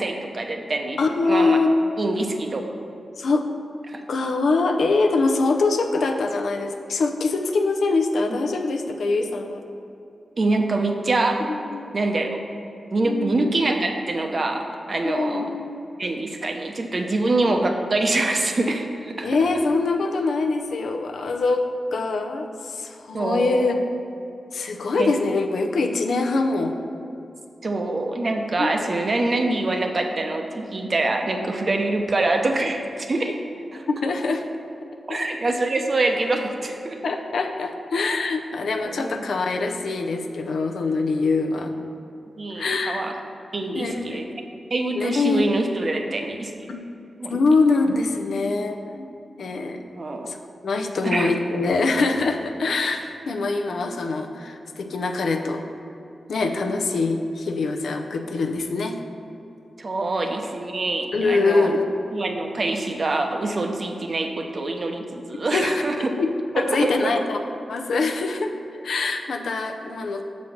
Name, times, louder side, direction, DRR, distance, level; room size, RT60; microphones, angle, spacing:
voice 1, 0.0-1.0 1.2-1.6 2.0-2.6 3.9-4.0 10.4-11.3 11.9-12.4 12.9-15.5 16.0-19.4 23.1-23.7 25.0-25.2 27.6-33.4 33.7-33.8 35.1-37.0 38.8-39.4 42.4-43.1 43.5-44.3 44.7-46.5 47.2-47.4 49.9-50.3 51.0-51.3 59.8-61.7 62.1-66.1 66.5-67.2, right 2 dB, 45° right, 4 dB, 0.7 m, -25 dB
voice 2, 1.0-1.7 3.2-3.5 4.1-9.6 11.5-11.9 13.0-13.4 15.0-15.8 19.2-23.7 24.5-26.7 28.6-28.8 34.0-34.4 35.1-35.2 37.0-41.8 42.5-43.1 43.8-44.2 44.9-45.4 46.7-46.8 47.3-49.1 49.4-49.8 50.2-50.4 50.6-55.6 56.3-59.0 61.1-61.9 65.5-65.8 66.2-67.4 67.7-68.5 68.8-70.2, left 3 dB, 80° left, 4 dB, 0.5 m, -23 dB
6.4 x 4.2 x 5.8 m, 2.7 s
cardioid pair, 80°, 0 cm